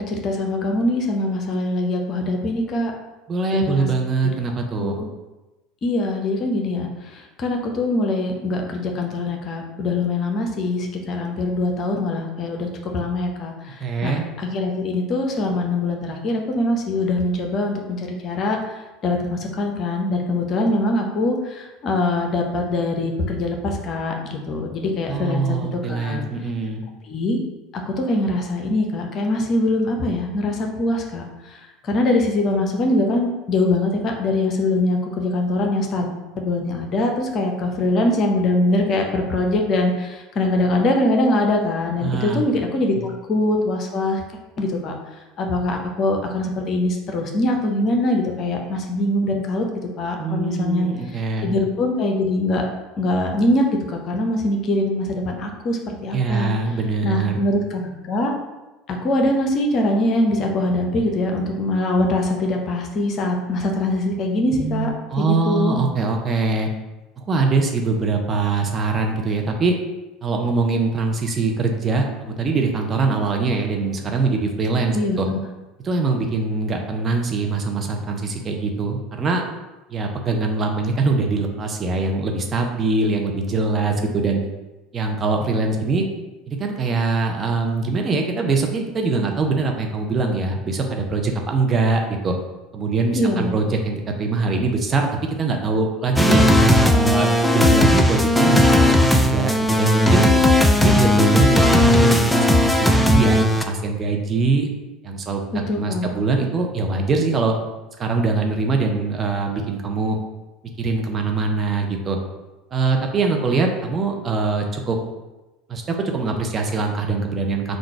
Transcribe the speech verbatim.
Cerita sama kamu nih, sama masalah yang lagi aku hadapi nih, Kak. Boleh Jadi boleh banget, kenapa tuh? masalahku iya, jadi kan gini ya, kan aku tuh mulai nggak kerja kantoran ya, Kak. Udah lumayan lama sih, sekitar hampir dua tahun malah, kayak udah cukup lama ya, Kak. Nah, Oke, akhir-akhir ini tuh selama enam bulan terakhir aku memang sih udah mencoba untuk mencari cara dapat pemasukan kan, dan kebetulan memang aku, eee, dapat dari pekerja lepas, Kak, gitu. Jadi kayak freelancer oh gitu kan. freelance, mhm. Tapi, aku tuh kayak ngerasa ini Kak, kayak masih belum apa ya, ngerasa puas Kak. Karena dari sisi pemasukan juga kan jauh banget ya Kak, dari yang sebelumnya aku kerja kantoran yang start per bulannya ada, terus kayak ke freelance yang bener-bener kayak per project dan kadang-kadang ada, kadang-kadang nggak ada kan. Dan itu tuh bikin aku jadi takut, was-was kayak gitu Kak. Apakah aku akan seperti ini seterusnya atau gimana gitu, kayak masih bingung dan kalut gitu Kak. Kalau misalnya Mmm, oke. tidur pun kayak jadi nggak nggak nyenyak gitu Kak, karena masih mikirin masa depan aku seperti apa. Iya, Nah, bener. menurut Kakak, aku ada nggak sih caranya yang bisa aku hadapi gitu ya untuk melawan rasa tidak pasti saat masa transisi kayak gini sih, Kak, kayak gitu. Oh, oke oke. Aku ada sih beberapa saran gitu ya, tapi kalau ngomongin transisi kerja, kamu tadi dari kantoran awalnya ya dan sekarang menjadi freelance gitu. Iya, Itu emang bikin nggak tenang sih masa-masa transisi kayak gitu. Karena ya pegangan lamanya kan udah dilepas ya, yang lebih stabil, yang lebih jelas gitu dan yang kalau freelance ini, ini kan kayak, mmm, gimana ya, kita besoknya kita juga nggak tahu bener apa yang kamu bilang ya, besok ada project apa enggak gitu. Kemudian misalkan iya, project yang kita terima hari ini besar, tapi kita nggak tahu lagi, eee, besok lagi project-nya besar atau enggak gitu dan mungkin ini bener-bener kayak rasa tidak kepastian, kepastian gaji yang selalu kita betul, terima setiap Kak. bulan itu ya wajar sih kalau sekarang udah nggak nerima dan, eee, bikin kamu mikirin ke mana-mana gitu. Eee, tapi yang aku lihat kamu, eee, cukup maksudnya aku cukup mengapresiasi langkah dan keberanian kamu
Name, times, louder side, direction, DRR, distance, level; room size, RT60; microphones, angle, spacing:
voice 1, 0.0-2.9 3.5-3.9 4.2-4.4 4.8-5.0 5.8-26.2 27.0-27.4 27.7-44.2 44.6-45.0 45.4-49.6 50.0-50.9 51.4-52.6 53.0-56.5 57.0-58.3 58.9-65.8 74.9-75.4 93.1-93.5 105.7-106.1, left 2 dB, 45° left, 2 dB, 0.8 m, -23 dB
voice 2, 3.3-5.0 13.8-14.2 25.1-26.8 42.0-42.5 43.0-43.1 50.2-51.5 56.1-57.3 64.5-66.7 67.2-69.7 70.2-75.3 75.8-79.4 79.9-84.4 84.9-86.1 86.5-92.4 92.7-95.1 95.4-96.4 96.8-100.3 100.8-104.7 105.0-105.4 105.7-107.5 108.0-110.2 110.8-112.2 112.7-115.0 115.7-117.8, right 3 dB, 35° right, 2 dB, 0.7 m, -23 dB
sound 1, 96.2-103.6, left 1 dB, 5° left, 0.4 m, -16 dB
3.8 x 2.5 x 4.5 m, 1.1 s
hypercardioid pair, 75°, 0 cm